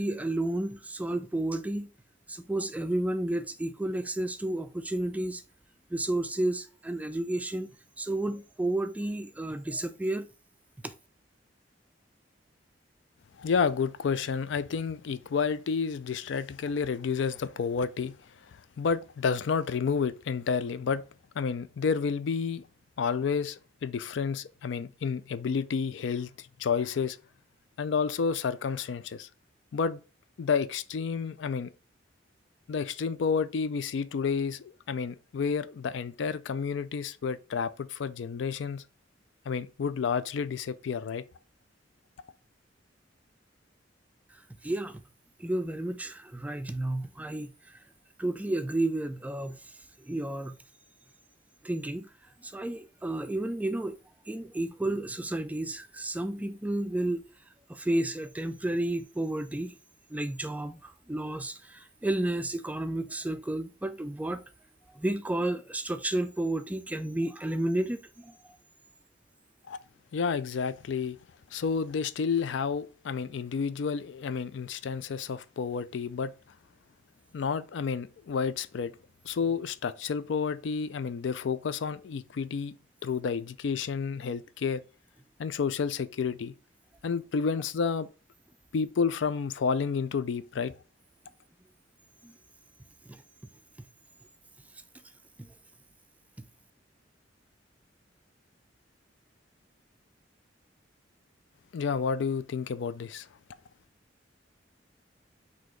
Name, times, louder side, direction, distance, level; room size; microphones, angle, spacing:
voice 1, 0.0-1.9 2.3-5.4 5.9-7.7 8.0-10.3 10.8-10.9 44.6-45.0 45.4-47.8 48.2-49.6 50.1-50.6 51.6-52.1 52.4-54.0 54.3-57.2 57.7-59.7 60.1-64.4 64.9-68.4 92.2-92.3 93.1-93.2 93.8-93.9 95.4-95.5, right 1 dB, 10° right, 0.3 m, -31 dB
voice 2, 13.4-18.2 18.5-21.1 21.4-22.7 23.0-27.2 27.8-29.3 29.7-30.0 30.4-31.7 32.7-38.8 39.5-41.2 69.7-69.8 70.1-71.2 71.5-76.3 77.3-78.9 79.2-82.7 83.0-84.8 85.4-86.5 87.0-88.1 88.7-90.7 101.7-103.3, left 5 dB, 70° left, 0.4 m, -30 dB
4.2 x 2.8 x 4.5 m
head